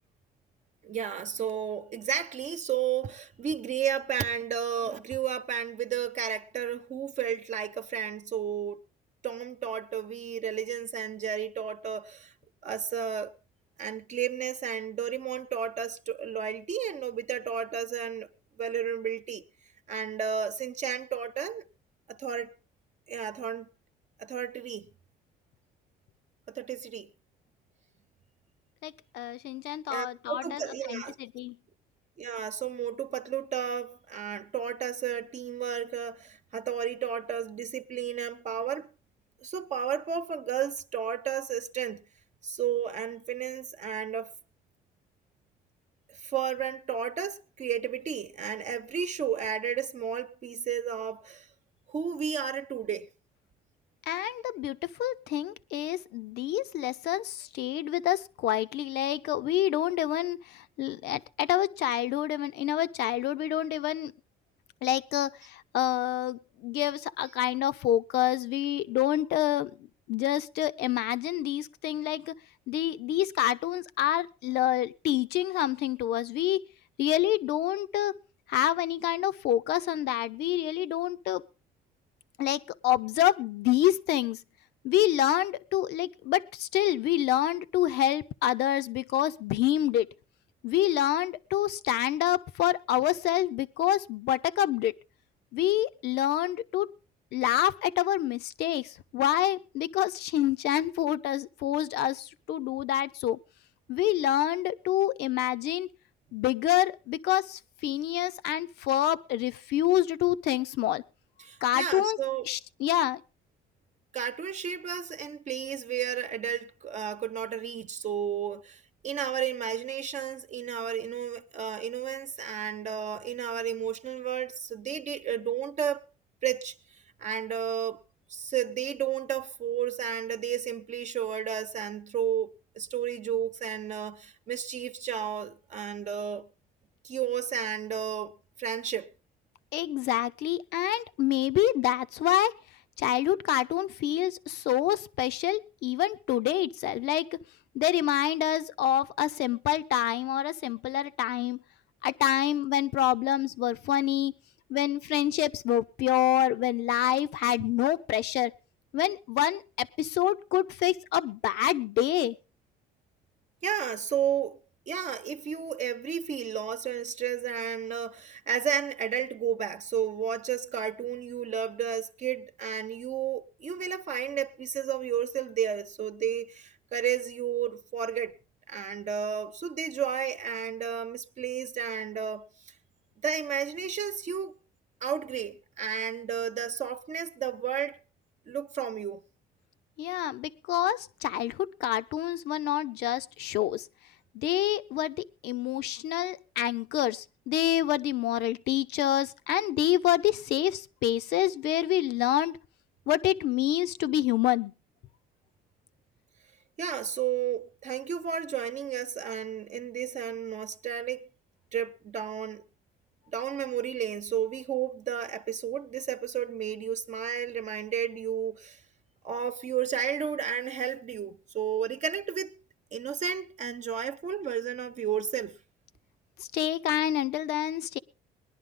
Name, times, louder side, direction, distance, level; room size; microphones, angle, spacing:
voice 1, 0.8-8.8 9.2-12.3 12.6-13.3 13.8-18.3 18.6-19.4 19.9-21.6 22.1-22.5 23.1-23.7 24.2-24.9 26.5-27.1 29.9-31.1 32.2-38.9 39.4-42.0 42.4-44.3 46.1-51.5 51.9-53.1 111.4-112.5 114.1-126.0 126.4-126.7 127.2-128.0 128.3-136.5 137.0-138.3 138.6-139.1 163.6-164.6 164.9-178.4 178.7-182.7 183.2-184.6 185.0-188.0 188.5-189.2 206.8-211.3 211.7-212.6 213.3-218.8 219.2-222.6 222.9-225.6, right 9 dB, 45° right, 0.9 m, -32 dB
voice 2, 28.8-30.6 30.9-31.6 54.1-64.1 64.8-69.7 70.1-72.3 72.7-76.6 77.0-78.1 78.5-81.4 82.4-84.4 84.8-90.1 90.6-94.9 95.5-96.9 97.3-103.4 103.9-105.9 106.3-111.0 111.6-112.2 112.4-113.2 139.7-142.5 143.0-147.3 147.7-151.6 152.0-154.3 154.7-158.5 158.9-162.4 190.0-193.9 194.3-202.6 203.1-204.7 226.4-228.0, left 13 dB, 75° left, 0.7 m, -27 dB
19.5 x 11.0 x 3.8 m
cardioid pair, 110°, 17 cm